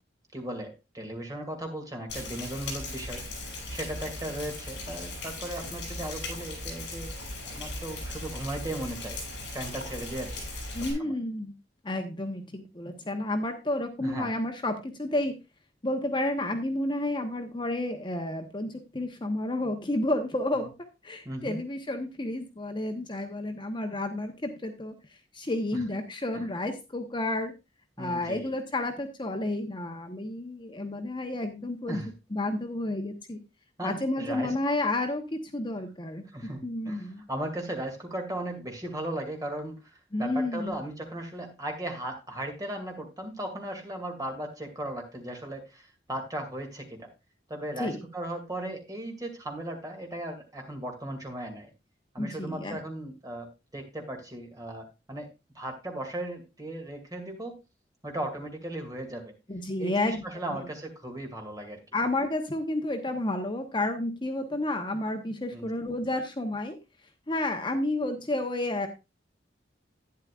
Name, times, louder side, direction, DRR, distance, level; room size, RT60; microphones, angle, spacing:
voice 1, 0.3-3.3 3.7-7.1 7.4-9.2 9.5-10.5 10.8-11.1 14.0-14.3 21.2-21.6 25.7-25.8 26.3-26.5 28.0-28.5 31.9-32.1 33.8-34.5 36.3-47.1 47.5-51.7 52.1-55.3 55.5-57.6 58.0-59.3 59.8-61.8 65.5-65.7, right 1 dB, 20° right, 2 dB, 2.3 m, -37 dB
Rain, 2.1-10.9, left 2 dB, 75° left, 5.7 m, -38 dB
voice 2, 10.7-11.5 11.8-15.3 15.8-20.7 21.0-24.9 25.3-27.5 28.0-32.0 32.3-33.4 33.8-36.2 36.6-37.2 40.1-40.7 47.8-48.1 52.2-52.8 59.5-60.2 61.9-66.8 67.3-68.9, left 1 dB, 25° left, 5 dB, 1.0 m, -31 dB
11.5 x 9.7 x 2.4 m, 0.25 s
head